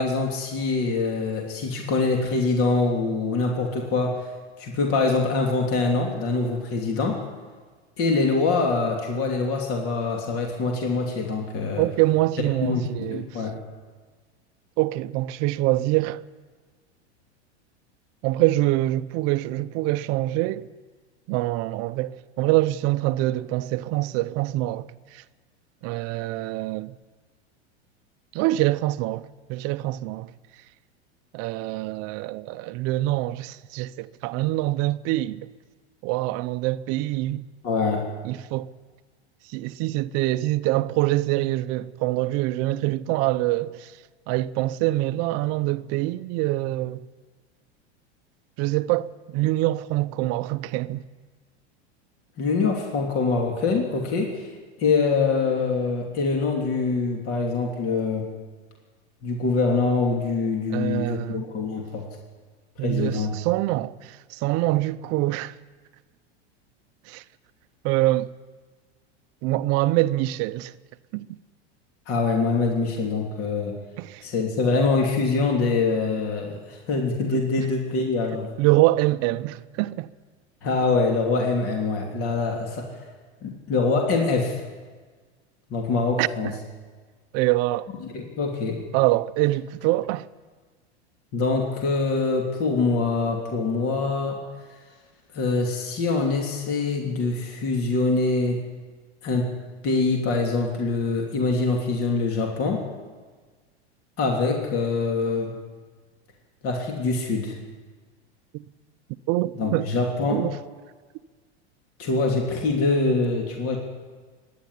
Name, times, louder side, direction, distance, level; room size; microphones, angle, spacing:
voice 1, 0.0-4.2 4.6-7.2 8.0-11.9 12.6-12.8 13.1-13.6 37.6-38.0 52.4-54.5 54.8-58.3 59.2-62.0 62.8-63.3 72.1-73.7 74.2-78.5 80.6-82.9 83.4-84.6 85.7-86.5 88.1-88.8 91.3-94.4 95.3-98.6 99.2-99.5 99.8-102.8 104.2-105.5 106.6-107.5 109.6-110.4 112.0-113.8, left 3 dB, 40° left, 3.1 m, -24 dB
voice 2, 11.8-13.4 14.8-16.2 18.2-20.7 21.3-25.2 25.8-26.9 28.3-30.3 31.3-35.5 36.0-37.5 38.2-38.7 39.5-43.9 44.3-47.1 48.6-51.1 60.7-61.4 62.8-65.5 67.1-67.2 67.8-68.3 69.4-70.7 71.1-71.3 74.0-74.2 77.3-77.7 78.6-80.1 86.2-86.6 87.3-87.9 88.9-90.3 108.5-108.6 109.3-109.9 110.3-110.6, right 17 dB, 45° right, 0.7 m, -25 dB
25.0 x 10.5 x 10.0 m
supercardioid pair, 120°, 34 cm